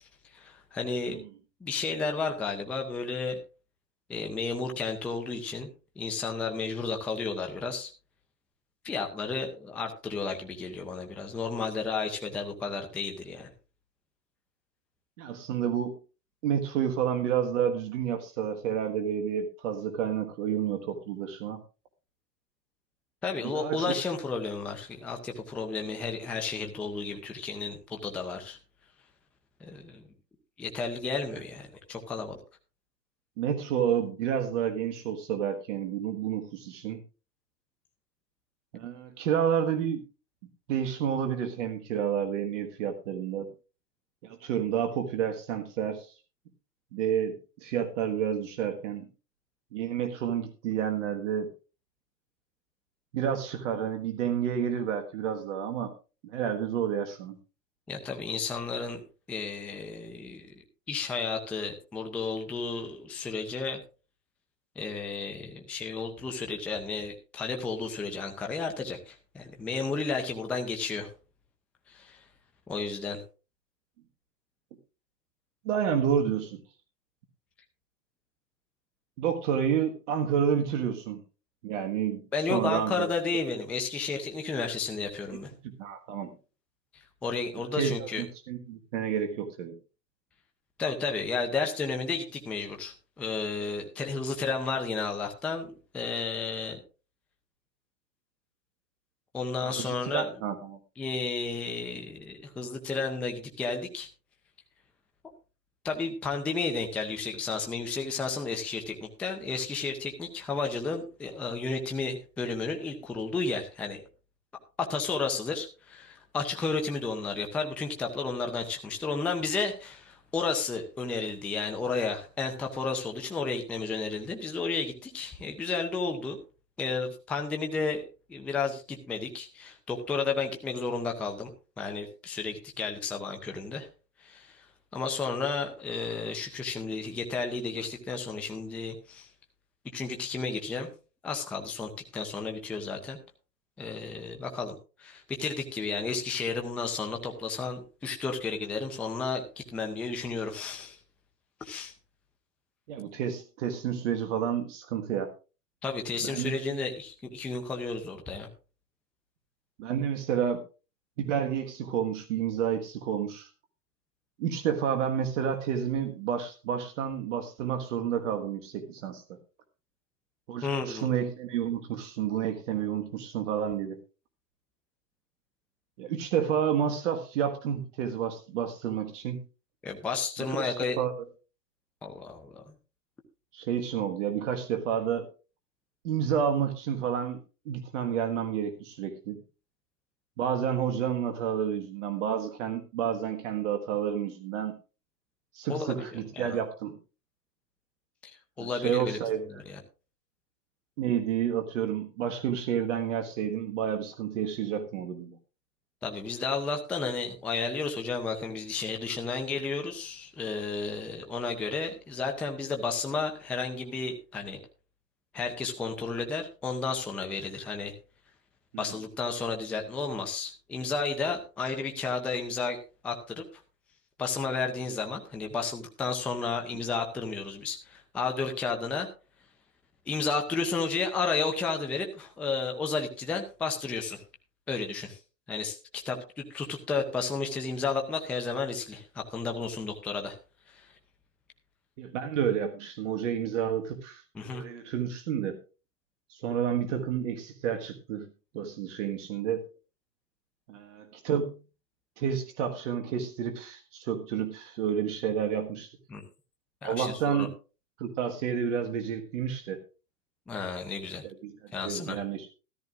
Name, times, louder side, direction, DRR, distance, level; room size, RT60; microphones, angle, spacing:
voice 1, 0.3-1.2 1.6-3.4 4.1-5.7 6.0-7.9 8.8-13.5 23.2-28.6 29.6-30.1 30.6-32.4 57.9-59.0 59.3-60.5 60.9-63.8 64.8-71.1 71.9-72.2 72.7-73.2 82.3-85.5 86.9-88.2 90.8-96.8 99.3-100.3 101.0-104.1 105.8-114.0 114.8-126.4 126.8-133.9 134.2-134.7 134.9-139.3 139.9-140.9 141.2-143.2 143.8-151.0 151.6-151.9 155.8-158.5 170.6-171.1 179.8-181.0 182.0-182.7 195.7-196.6 198.2-199.8 206.0-214.6 215.3-217.9 218.8-222.8 223.0-223.4 224.2-229.1 230.1-234.2 234.7-235.2 235.5-240.4 240.7-240.9 244.3-244.6 256.1-256.2 256.8-257.5 260.5-261.2 261.7-262.2, left 4 dB, 5° left, 3 dB, 0.5 m, -32 dB
voice 2, 15.2-16.0 16.4-21.6 23.4-23.9 33.4-37.0 38.7-40.0 40.7-43.5 44.2-46.1 46.9-49.1 49.7-51.5 53.1-55.9 56.2-57.4 75.6-76.6 79.2-81.2 81.6-82.2 82.5-83.1 85.8-86.3 87.7-89.8 99.6-100.8 152.9-155.3 156.2-156.8 159.8-160.6 161.2-163.5 164.4-169.4 170.5-174.0 176.0-179.4 180.5-181.1 183.5-185.3 186.0-187.4 187.6-189.4 190.4-194.7 195.5-197.0 198.6-199.4 201.0-205.3 218.7-218.9 242.0-245.6 246.3-249.6 250.7-251.5 252.2-255.9 256.8-257.5 258.0-259.8 261.4-261.5 261.8-262.5, right 9 dB, 50° right, 5 dB, 1.6 m, -30 dB
14.5 x 13.5 x 2.4 m, 0.33 s
hypercardioid pair, 135°, 48 cm